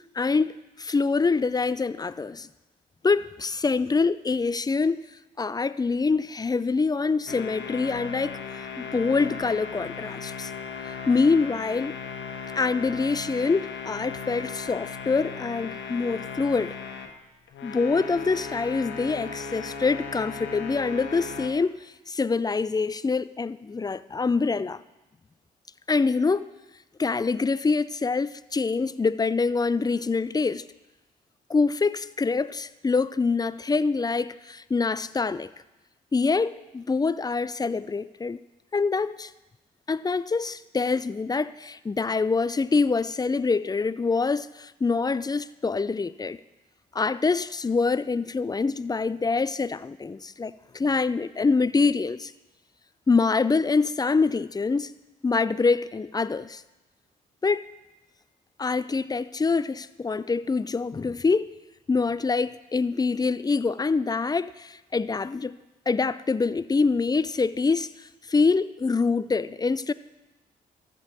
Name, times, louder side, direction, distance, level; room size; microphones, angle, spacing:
voice 1, 0.1-2.5 3.0-5.1 5.4-8.4 8.8-10.5 11.1-12.0 12.6-16.7 17.6-24.8 25.9-26.5 27.0-30.6 31.5-35.5 36.1-38.4 38.7-39.3 39.9-46.4 46.9-52.3 53.1-54.9 55.2-56.6 57.4-57.6 58.6-61.5 61.9-65.5 65.9-67.9 68.3-69.9, left 4 dB, 20° left, 0.4 m, -25 dB
sound 1, 7.3-17.1 17.5-21.5, left 5 dB, 70° left, 1.2 m, -37 dB
13.5 x 5.3 x 6.4 m
supercardioid pair, 45°, 20 cm